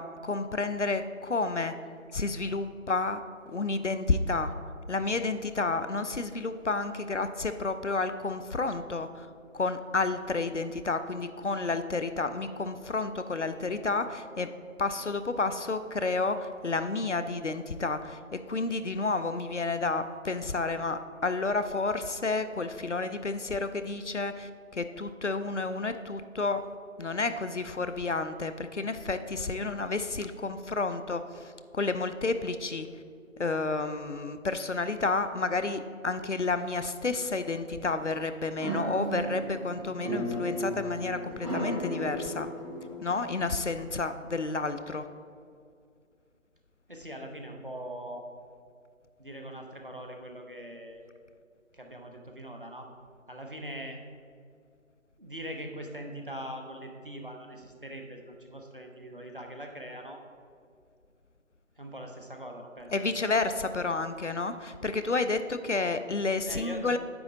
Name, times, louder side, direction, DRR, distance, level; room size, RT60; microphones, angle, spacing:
voice 1, 0.0-1.8 2.1-3.2 3.5-4.5 4.9-9.3 9.5-14.5 14.8-26.6 27.0-33.0 33.4-42.5 43.0-45.1 62.9-67.0, left 3 dB, 60° left, 10 dB, 0.5 m, -31 dB
sound 1, 38.5-43.7, equal, 25° right, 1.7 m, -35 dB
voice 2, 46.9-48.3 49.2-51.1 51.7-52.9 53.3-54.0 55.2-60.2 61.8-63.1 66.4-67.0, equal, 40° right, 3 dB, 0.9 m, -42 dB
9.6 x 7.1 x 3.8 m, 2.3 s
figure-of-eight pair, 170°, 41 cm